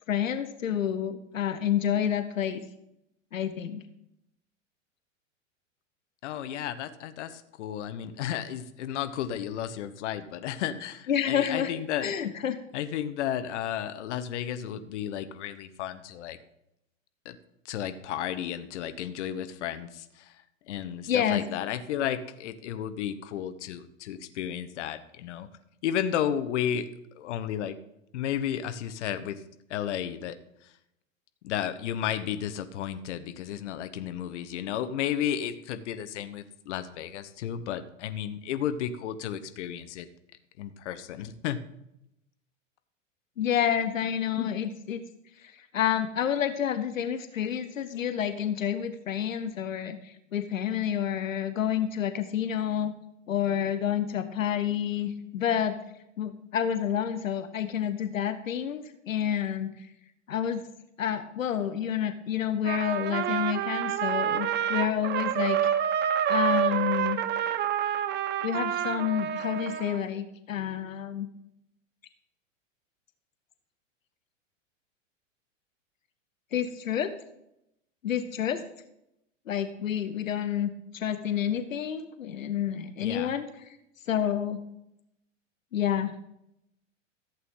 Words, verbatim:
friends to uh, enjoy that place, I think. Oh yeah, that's uh, that's cool. I mean, it's it's not cool that you lost your flight, but I I think that I think that uh, Las Vegas would be like really fun to like uh, to like party and to like enjoy with friends and stuff like Yes. that. I feel like it, it would be cool to to experience that, you know. Even though we only like maybe as you said with L A that that you might be disappointed because it's not like in the movies, you know? Maybe it could be the same with Las Vegas too, but I mean, it would be cool to experience it in person. Yes, I know. It's it's um I would like to have the same experience as you, like enjoy with friends or with family or going to a casino or going to a party. But w- I was alone, so I cannot do that things. And I was uh well, you know, you know, we're Latin American, so we're always like um we have some, how do you say, like um this truth distrust, like we we don't trust in anything in Yeah. anyone. So yeah.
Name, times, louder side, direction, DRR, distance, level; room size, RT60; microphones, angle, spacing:
voice 1, 0.1-2.6 3.3-3.8 11.1-11.7 12.0-12.6 21.1-21.4 43.4-45.0 45.4-52.9 53.3-55.8 56.2-59.9 60.3-60.7 61.0-65.6 66.3-67.2 68.4-71.3 76.5-77.2 78.0-78.6 79.5-83.5 84.1-84.6 85.7-86.2, left 9 dB, 85° left, 10 dB, 1.0 m, -29 dB
voice 2, 6.2-12.1 12.7-16.4 17.2-17.4 17.6-20.3 20.7-25.5 25.8-26.9 27.1-27.8 28.1-29.4 29.7-30.4 31.4-40.1 40.6-41.6 83.0-83.3, left 10 dB, 65° left, 11 dB, 1.1 m, -33 dB
Trumpet, 62.6-70.0, right 10 dB, 25° right, 0.7 m, -28 dB
14.5 x 8.1 x 3.9 m, 0.82 s
hypercardioid pair, 105°, 39 cm